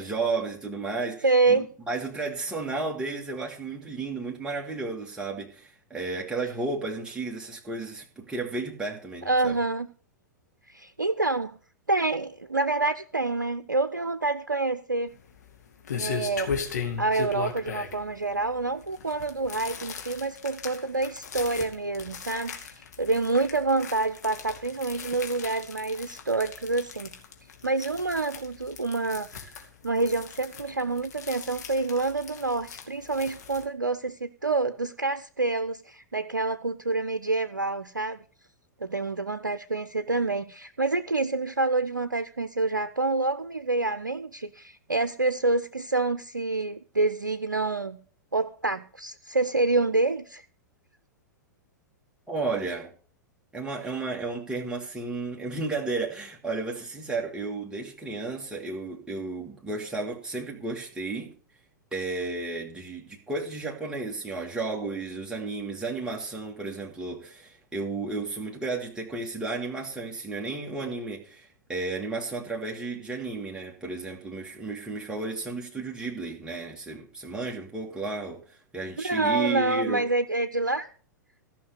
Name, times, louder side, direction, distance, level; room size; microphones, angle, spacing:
voice 1, 0.0-9.6 52.3-52.9 53.5-61.3 61.9-80.0, right 3 dB, 10° right, 1.9 m, -33 dB
voice 2, 1.2-1.7 9.2-9.9 10.7-11.6 11.9-15.1 15.9-16.5 17.0-27.1 27.6-38.2 38.8-48.0 48.3-50.4 79.0-80.9, right 3 dB, 85° right, 0.6 m, -27 dB
sound 1, 15.1-33.6, left 6 dB, 60° left, 2.4 m, -38 dB
15.0 x 5.9 x 8.2 m
figure-of-eight pair, 100°, 10 cm